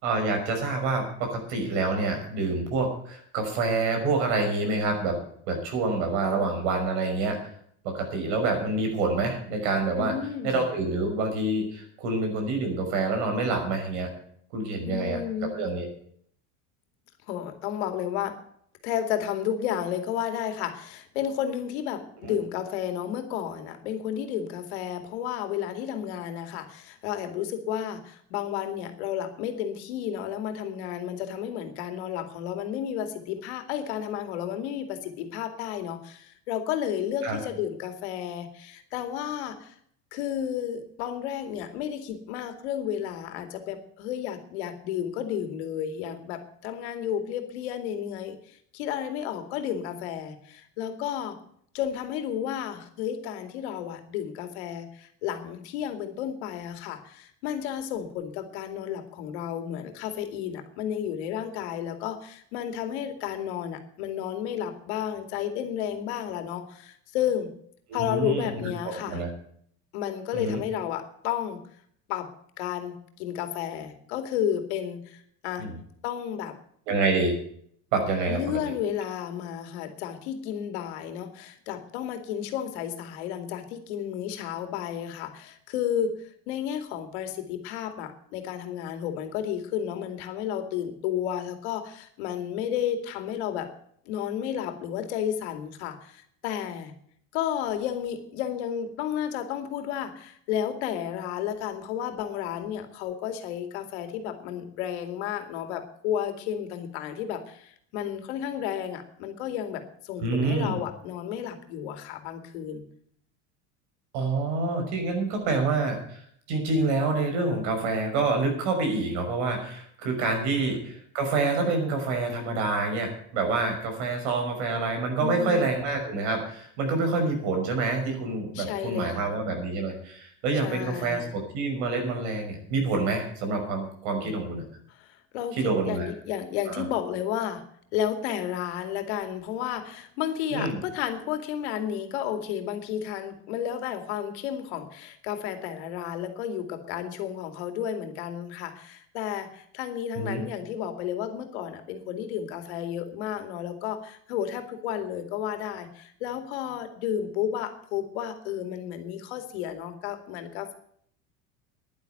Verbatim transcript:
เอ่ออยากจะทราบว่าปกติแล้วเนี่ยดื่มพวกกาแฟพวกอะไรงี้ไหมครับแบบแบบช่วงแบบว่าระหว่างวันอะไรเงี้ยปกติแล้วแบบมันมีผลไหมในการแบบอืว่าให้เรามตื่นหรือบางทีคุณเป็นคนที่ดื่มกาแฟแล้วนอนไม่หลับไหมอย่างเงี้ยคุณเห็นอืยังไงอะกับเรื่องมนี้โอ้โฮต้องบอกเลยว่าแทบจะทำทุกอย่างเลยก็ว่าได้ค่ะเป็นคนหนึ่งที่แบบอืมดื่มกาแฟเนาะเมื่อก่อนน่ะเป็นคนที่ดื่มกาแฟเพราะว่าเวลาที่ทำงานน่ะค่ะเราแอบรู้สึกว่าบางวันเนี่ยเราหลับไม่เต็มที่เนาะแล้วมาทำงานมันจะทำให้เหมือนการนอนหลับของเรามันไม่มีประสิทธิภาพเอ๊ยการทำงานของเรามันไม่มีประสิทธิภาพได้เนาะเราก็เลยเลือกที่จะดื่ครับมกาแฟแต่ว่าคือตอนแรกเนี่ยไม่ได้คิดมากเรื่องเวลาอาจจะแบบเฮ้ยอยากอยากดื่มก็ดื่มเลยอยากแบบทำงานอยู่เพลียๆเหนื่อยๆคิดอะไรไม่ออกก็ดื่มกาแฟแล้วก็จนทำให้รู้ว่าเฮ้ยการที่เราอะดื่มกาแฟหลังเที่ยงเป็นต้นไปอะค่ะมันจะส่งผลกับการนอนหลับของเราเหมือนกาเฟอีนน่ะมันยังอยู่ในร่างกายแล้วก็มันทำให้การนอนน่ะมันนอนไม่หลับบ้างใจเต้นแรงบ้างล่ะเนาะซึ่งพอือเรารู้มแบบเนี้ยน่ากลัวเหมือค่ะ นกันนะมันก็อือฮึเลยทำให้เราอะต้องปรับการกินกาแฟก็คือเป็นอะอืมต้องแบบยังไงดีปรับยังไงครับปกเลื่อนติเวลามาค่ะจากที่กินบ่ายเนาะกลับต้องมากินช่วงสายๆหลังจากที่กินมื้อเช้าไปอะค่ะคือในแง่ของประสิทธิภาพอะในการทำงานโอ้โฮมันก็ดีขึ้นเนาะมันทำให้เราตื่นตัวแล้วก็มันไม่ได้ทำให้เราแบบนอนไม่หลับหรือว่าใจสั่นค่ะแต่ก็ยังมียังยังต้องน่าจะต้องพูดว่าแล้วแต่ร้านแล้วกันเพราะว่าบางร้านเนี่ยเขาก็ใช้กาแฟที่แบบมันแรงมากเนาะแบบคั่วเข้มต่างๆที่แบบมันค่อนข้างแรงอะมันก็ยังแบบส่งอืผลให้ม เราอะนอนไม่หลับอยู่อะค่ะบางคืนอ๋อที่งั้นก็แปลว่าจริงๆแล้วในเรื่องของกาแฟก็ลึกเข้าไปอีกเนาะเพราะว่าคือการที่กาแฟถ้าเป็นกาแฟธรรมดาอย่างเงี้ยแบบว่ากาแฟซองกาแฟอะไรมันก็อืไม่ค่อยแรงมมากถูกไหมครับมันก็ไม่ค่อยมีผลใช่ไหมที่คุณแบบใช่คุณหมายคเลยค่ะวามว่าแบบนี้ใช่ไหมแล้วอย่างใช่ เป็นกาแฟสดที่เมล็ดมันแรงเนี่ยมีผลไหมสำหรับความความคิดของคุณอะเราที่คิดอย่างโดนมาที่อย่างอย่างอะฮะที่บอกเลยว่าแล้วแต่ร้านแล้วกันเพราะว่าบางทีอืมอะก็ทานคั่วเข้มร้านนี้ก็โอเคบางทีทานมันแล้วแต่ความเข้มของกาแฟแต่ละร้านแล้วก็อยู่กับการชงของเขาด้วยเหมือนกันค่ะแต่ทั้งนี้ทั้งนั้นอืมอย่างที่บอกไปเลยว่าเมื่อก่อนน่ะเป็นคนที่ดื่มกาแฟเยอะมากเนาะแล้วก็โอ้โฮแทบทุกวันเลยก็ว่าได้แล้วพอดื่มปุ๊บอะพบว่าเออมันเหมือนมีข้อเสียเนาะกาเหมือนกา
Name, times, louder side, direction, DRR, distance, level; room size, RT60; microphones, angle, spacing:
voice 1, 0.0-5.2 5.5-7.4 7.8-10.1 10.4-14.1 14.5-15.2 15.5-15.9 22.2-22.3 37.2-37.4 67.9-68.7 69.1-69.3 70.3-70.6 75.6-75.8 76.9-77.4 77.9-78.6 110.2-110.8 114.1-116.2 116.5-134.6 135.6-136.1 136.7-136.9 140.5-140.8 150.2-150.4, right 3 dB, 80° right, 3 dB, 6.0 m, -27 dB
voice 2, 10.0-10.6 14.9-15.6 17.3-18.4 18.8-39.7 40.1-51.4 51.7-67.5 67.9-69.2 69.9-71.6 72.1-72.3 72.6-75.7 76.0-76.6 78.3-93.7 94.1-96.9 97.3-112.8 120.5-120.6 125.2-125.7 128.5-129.3 130.6-131.3 134.2-134.5 134.9-137.6 137.9-160.7, left 9 dB, 85° left, 7 dB, 2.4 m, -32 dB
10.5 x 10.5 x 7.8 m, 0.64 s
cardioid pair, 145°, 32 cm